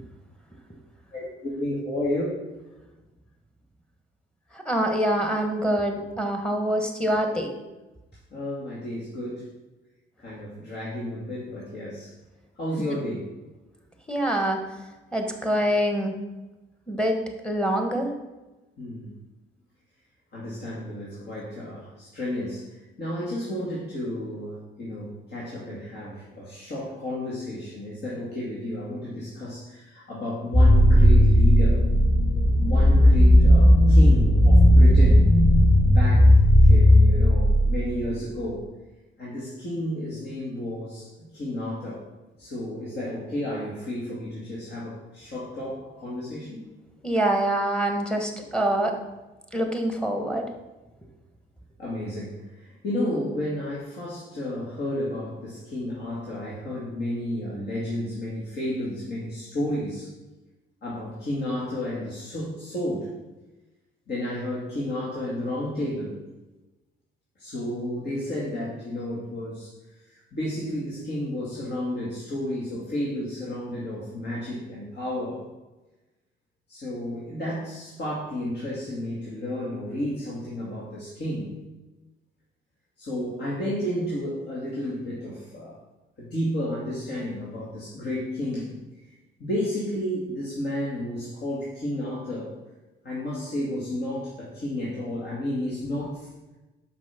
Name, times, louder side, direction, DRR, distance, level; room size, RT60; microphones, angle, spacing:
voice 1, 1.1-2.5 8.3-9.5 10.2-12.1 12.6-13.3 18.8-19.1 20.3-31.8 32.6-35.3 35.8-36.3 36.6-38.6 39.2-42.0 42.4-46.6 51.8-60.1 60.8-63.1 64.1-66.2 67.4-69.7 70.1-75.4 76.7-81.6 83.0-85.8 86.2-88.8 89.4-92.5 93.0-96.3, left 1 dB, 55° left, -7 dB, 2.3 m, -32 dB
voice 2, 4.5-7.5 14.1-14.6 15.1-16.1 16.9-18.1 47.0-48.9 49.5-50.5, right 1 dB, 5° left, 4 dB, 1.4 m, -25 dB
sound 1, 30.5-38.1, equal, 20° left, 1.5 m, -15 dB
6.1 x 5.5 x 5.8 m, 1.1 s
cardioid pair, 90°, 20 cm